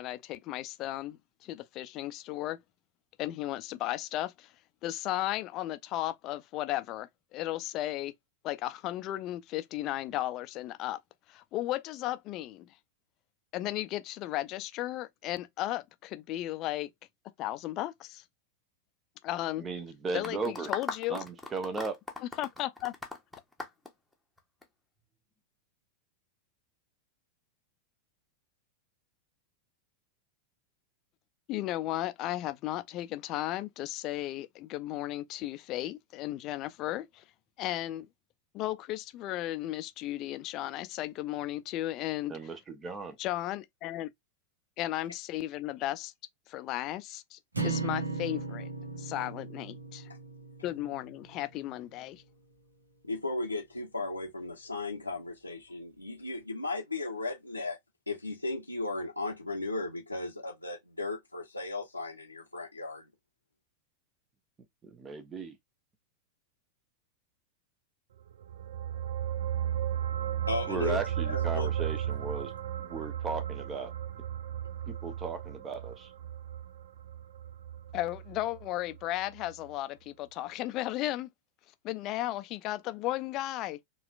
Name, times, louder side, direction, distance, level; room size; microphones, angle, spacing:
voice 1, 0.0-2.6 3.2-4.5 4.8-8.1 8.4-11.0 11.3-12.7 13.5-16.9 17.4-18.2 19.2-19.7 20.1-21.2 22.2-22.9 31.5-37.2 37.6-38.1 38.5-42.4 43.2-44.1 44.8-46.1 46.5-48.7 49.0-50.1 50.6-52.2 77.9-81.3 81.8-83.8, left 15 dB, 40° left, 0.4 m, -35 dB
voice 2, 19.6-20.7 21.1-22.0 42.3-43.2 64.8-65.6 70.7-72.5 72.8-73.9 74.9-76.1, right 4 dB, 20° right, 0.6 m, -36 dB
sound 1, 20.2-24.6, left 2 dB, 5° left, 0.9 m, -39 dB
sound 2, 47.5-51.9, right 4 dB, 80° right, 0.9 m, -37 dB
voice 3, 53.0-57.8 58.1-63.0 70.5-71.0 71.3-71.7, left 2 dB, 85° left, 0.7 m, -36 dB
sound 3, 68.3-79.0 79.4-79.5, right 10 dB, 60° right, 0.4 m, -35 dB
4.0 x 2.5 x 2.4 m
figure-of-eight pair, 90°, 0 cm